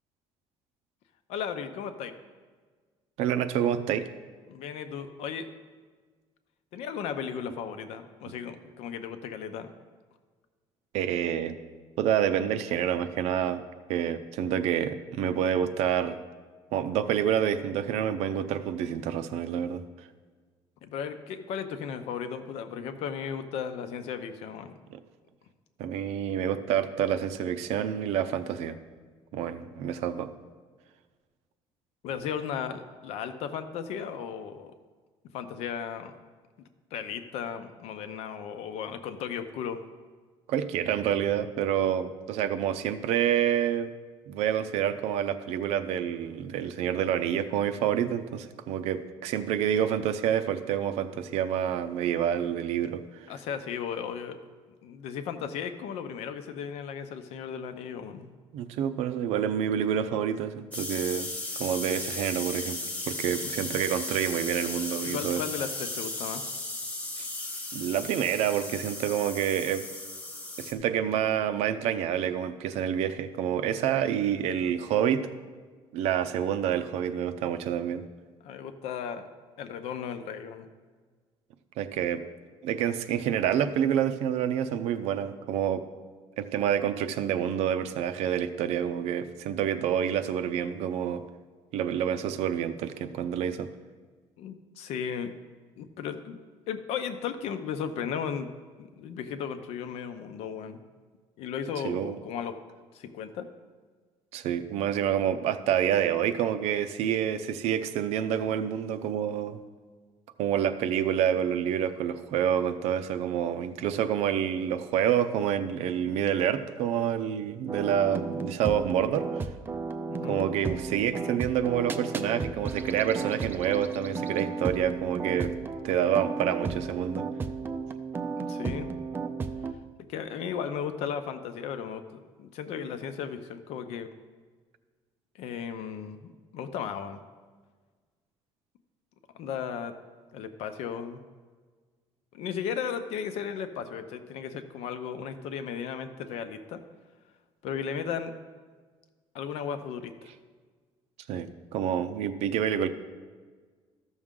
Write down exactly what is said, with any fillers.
Hola, Abril, ¿cómo estáis? Hola Nacho, ¿cómo estáis? Bien, ¿y tú? Oye, ¿tenías alguna película favorita? O así como, como que te guste caleta. Eh, puta, depende del género, más que nada, que siento que me puede gustar, como dos películas de distintos géneros me pueden gustar por distintas razones, la verdad. Pero a ver, ¿qué- ¿cuál es tu género favorito? Puta, por ejemplo, a mí me gusta la ciencia ficción, man. A mí me gusta harto la ciencia ficción y la fantasía, como en, en esas dos. ¿Puede ser una, la alta fantasía o fantasía realista, moderna o, o con toque oscuro? Cualquiera en realidad, pero, o sea, como siempre voy a considerar como las películas del, del Señor de los Anillos como mi favorito, entonces como que siempre que digo fantasía, defaulteo como fantasía más medieval de libro. O sea, sí, obvio, obvio. Decir fantasía es como lo primero que se te viene a la cabeza el Señor de los Anillos, man. Sí, pues, por eso igual es mi película favorita, siento que como de ese género, por ejemplo, porque siento que construye muy bien el mundo ¿Y y cuál, todo cuál eso. de las tres te gusta más? La primera, porque siento como que eh, siento que es más, más entrañable como empieza en el viaje, como esa y el Hobbit, la segunda del Hobbit me gusta mucho también. A mí me gusta El Retorno del Rey, man. Es que, es que en, en general las películas del Señor de los Anillos son muy buenas, como el tema de construcción de mundo, de personajes, de la historia, como que siento que todo hila súper bien, como lo, lo pensó súper bien Tolkien cuando lo hizo. Sí, pero eh, oye, Tolkien me sorprendió, weón. El viejito construyó el medio mundo, weón. Y lo Sí, hizo como, como a los cincuenta. sí, más encima como hasta día de hoy como que sigue, se sigue extendiendo como el mundo, como, como con las películas, con los libros, con los juegos, con todo eso, como incluso como el, los juegos, como el, el Middle Earth, como el de la de Shadow of Mordor, Ujú. como que sigue extendiendo como los personajes, como se crea personajes nuevos, también se crea historia, como que te daba para mucho ese mundo. Sí, es que a mí igual me gusta la fantasía, pero me gusta- siento que la ciencia ficción como que em, me gusta más, weón. Onda, el espacio. Ni siquiera tiene que ser en el espacio, ¿cachai? Tiene que ser como algo, una historia medianamente realista, pero que le metan alguna hueá futurista. Sí, como, ¿y, y qué película?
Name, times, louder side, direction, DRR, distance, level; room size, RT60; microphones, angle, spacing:
voice 1, 1.3-2.1 4.5-5.5 6.7-9.7 20.8-24.7 32.0-34.7 35.3-36.2 36.9-39.8 53.3-54.4 54.8-58.3 63.4-63.5 64.9-66.4 78.4-79.3 79.6-80.7 94.4-95.3 95.8-96.4 96.7-98.5 98.8-100.8 101.4-102.6 102.9-103.5 120.1-120.4 128.3-128.9 130.1-132.0 132.4-134.1 135.3-137.2 139.3-140.0 140.3-141.2 142.3-146.8 147.6-148.3 149.3-150.3, left 7 dB, 75° left, 9 dB, 0.7 m, -35 dB
voice 2, 3.2-4.1 10.9-11.6 12.0-13.6 13.9-16.2 16.7-19.8 24.9-25.0 25.8-28.8 29.3-30.3 40.5-43.9 44.3-53.3 58.5-61.3 61.6-62.8 63.1-65.4 67.2-67.3 67.7-69.8 70.6-75.3 75.9-78.0 81.8-82.2 82.6-85.8 86.4-91.2 91.7-93.7 101.8-102.2 104.3-109.6 110.4-119.3 120.3-125.5 125.8-127.2 151.3-152.9, right 9 dB, 80° right, 10 dB, 0.6 m, -28 dB
sound 1, 60.7-70.7, left 2 dB, 15° left, 0.9 m, -36 dB
sound 2, 117.7-129.7, right 4 dB, 20° right, 0.4 m, -34 dB
13.5 x 6.3 x 3.7 m, 1.5 s
cardioid pair, 170°, 11 cm